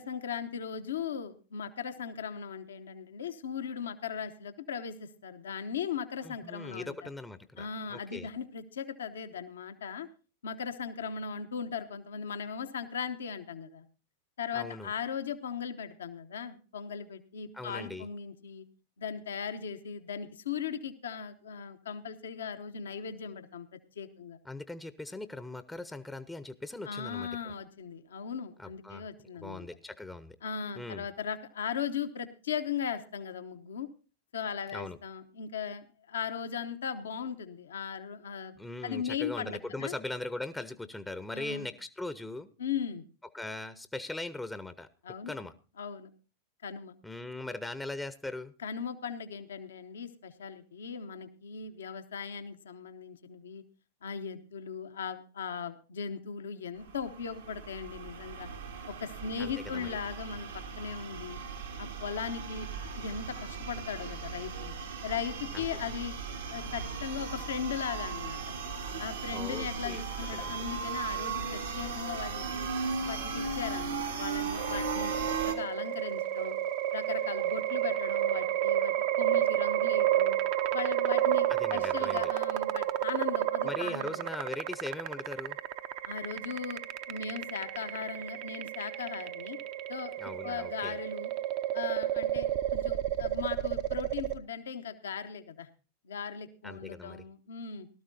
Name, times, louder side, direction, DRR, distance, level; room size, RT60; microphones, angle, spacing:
voice 1, 0.0-6.9 7.6-10.1 10.4-13.8 14.4-18.6 19.0-23.7 24.0-24.4 26.8-29.7 30.4-33.9 34.3-38.5 38.8-39.9 41.3-41.7 42.6-43.0 45.0-45.3 45.8-46.1 46.6-46.9 48.6-53.6 54.0-58.5 58.9-61.4 61.8-62.7 62.9-64.7 65.0-66.2 66.5-68.4 69.0-72.7 73.0-75.1 75.4-76.6 76.9-80.4 80.7-84.2 86.0-86.8 87.1-89.6 89.9-90.1 90.4-91.3 91.7-95.7 96.0-97.9, left 7 dB, 75° left, 9 dB, 0.9 m, -38 dB
voice 2, 6.2-8.3 14.5-14.9 17.5-18.1 24.4-27.3 28.6-29.1 29.4-30.4 30.8-31.1 34.7-35.0 38.6-42.5 43.3-44.9 45.3-45.5 47.0-48.5 59.4-59.9 65.5-65.7 69.3-70.0 70.3-70.6 81.5-82.3 83.6-85.6 90.2-91.0 96.6-97.2, left 2 dB, 5° left, 12 dB, 0.7 m, -40 dB
sound 1, 56.8-75.5, right 5 dB, 85° right, 1.9 m, -37 dB
sound 2, 74.6-94.4, right 12 dB, 55° right, 0.7 m, -31 dB
18.0 x 12.5 x 2.7 m, 0.34 s
hypercardioid pair, 95°, 0 cm